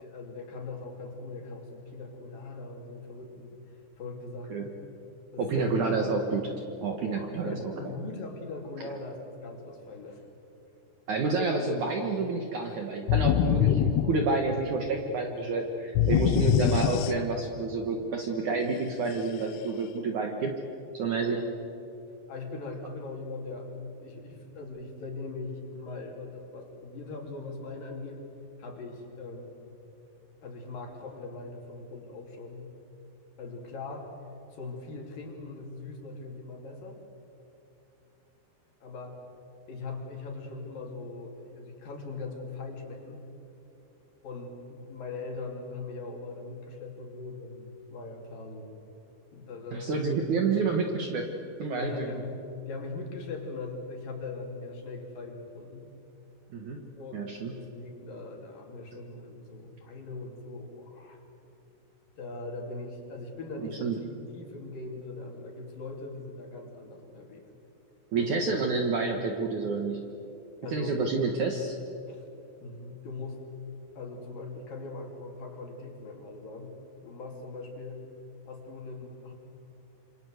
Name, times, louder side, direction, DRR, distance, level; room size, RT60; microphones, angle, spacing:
voice 1, 0.0-3.6 4.0-4.7 5.3-5.8 7.0-10.2 12.6-12.8 16.1-16.2 21.2-21.5 22.3-28.2 28.6-29.7 30.4-32.7 33.4-34.1 34.5-37.0 38.8-39.2 39.7-43.2 44.2-48.7 49.3-50.1 51.7-55.9 57.0-61.2 62.2-67.4 68.2-68.5 70.6-71.0 72.1-72.3 72.6-73.5 74.0-78.1 78.5-79.3, left 3 dB, 55° left, 2 dB, 4.5 m, -40 dB
voice 2, 5.4-6.5 6.8-7.7 11.1-20.5 20.9-21.4 49.7-51.3 51.6-52.1 56.5-56.8 57.1-57.5 63.6-64.0 68.1-70.0 70.7-71.8, right 4 dB, 60° right, 3 dB, 2.3 m, -29 dB
sound 1, 13.1-14.8 16.0-17.6, left 10 dB, 85° left, 3.0 m, -25 dB
27.0 x 26.0 x 8.0 m, 2.9 s
omnidirectional pair, 5.1 m